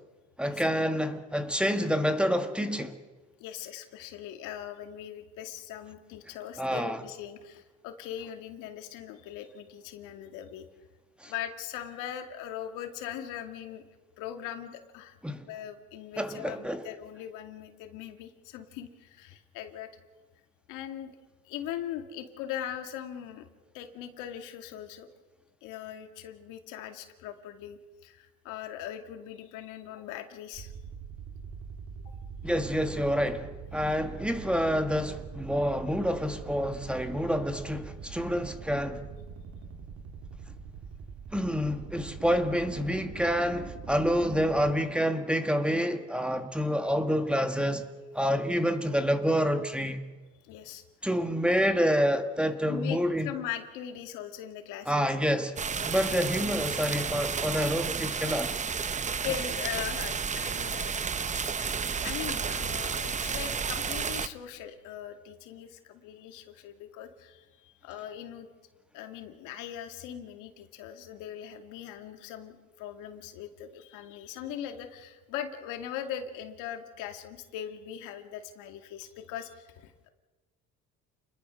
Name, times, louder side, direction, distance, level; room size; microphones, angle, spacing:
voice 1, 0.4-3.0 6.6-7.0 11.2-11.3 15.2-15.4 16.2-16.8 32.4-39.1 41.3-47.9 48.1-50.0 51.0-53.3 54.8-55.5 55.8-58.6, equal, 5° right, 1.7 m, -28 dB
voice 2, 3.4-10.6 11.2-13.8 14.2-15.2 15.4-19.9 20.7-21.1 21.5-23.5 23.7-25.1 25.6-30.7 32.0-32.2 50.4-50.8 51.5-51.8 52.7-53.0 53.2-55.3 55.9-56.1 58.3-58.6 58.8-68.5 68.9-80.1, left 10 dB, 85° left, 2.4 m, -40 dB
sound 1, 30.5-44.8, right 6 dB, 60° right, 3.7 m, -43 dB
sound 2, 55.6-64.3, right 6 dB, 25° right, 0.9 m, -32 dB
29.0 x 21.5 x 6.4 m
cardioid pair, 115°, 30 cm